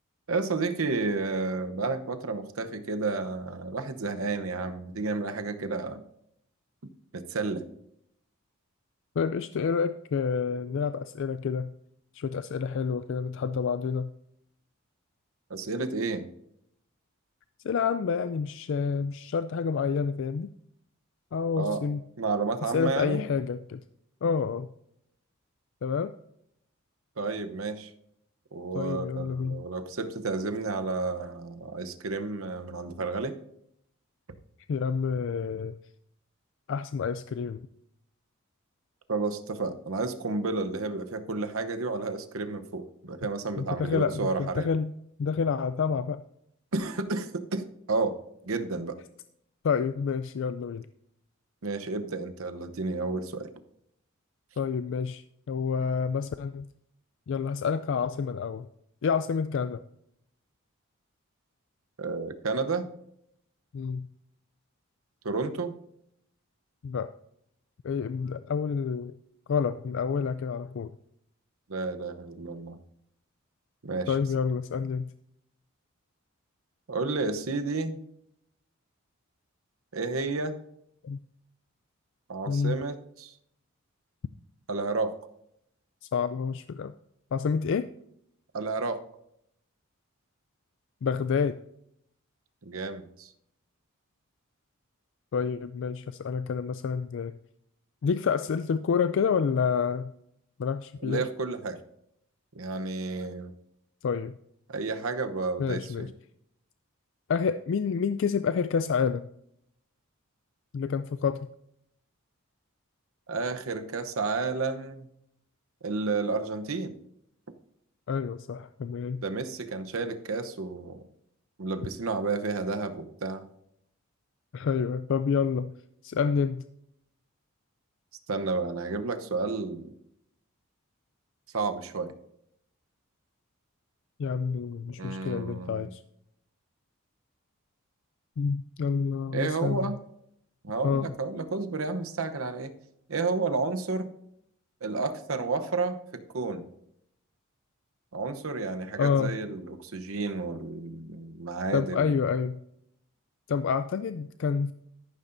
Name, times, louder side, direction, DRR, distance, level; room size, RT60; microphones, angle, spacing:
voice 1, 0.3-6.0 7.1-7.6 15.5-16.3 21.6-21.8 22.2-23.2 27.2-27.9 28.5-33.3 39.1-44.7 46.7-48.2 48.4-49.0 51.6-53.5 62.0-62.9 65.2-65.7 71.7-72.8 73.8-74.1 76.9-78.0 79.9-80.6 82.3-83.3 84.7-85.1 88.5-89.0 92.6-93.3 101.0-101.8 102.5-103.5 104.7-106.1 113.3-115.1 115.8-116.9 119.2-121.0 121.6-123.5 128.3-129.9 131.5-132.1 135.0-135.9 139.3-140.0 140.6-142.7 143.1-144.1 144.8-146.7 148.1-152.1, right 3 dB, 75° right, 8 dB, 0.8 m, -31 dB
voice 2, 9.2-11.7 12.1-14.1 17.6-20.5 21.3-22.0 22.7-23.8 24.2-24.7 25.8-26.1 28.7-29.6 34.7-35.8 36.7-37.6 43.6-44.9 45.2-46.2 49.6-50.9 54.6-56.7 57.3-58.7 59.0-59.8 63.7-64.1 66.8-67.1 67.8-69.1 69.5-70.9 74.1-75.1 81.0-81.2 82.5-82.8 86.1-86.9 87.3-87.9 91.0-91.6 95.3-97.3 98.0-100.1 100.6-101.2 104.0-104.3 105.6-106.1 107.3-109.3 110.7-111.4 118.1-119.2 124.5-125.7 126.0-126.6 134.2-136.0 138.4-139.9 140.8-141.1 149.0-149.4 151.7-152.6 153.5-154.7, left 6 dB, 60° left, 12 dB, 0.3 m, -28 dB
13.5 x 11.5 x 2.6 m, 0.75 s
head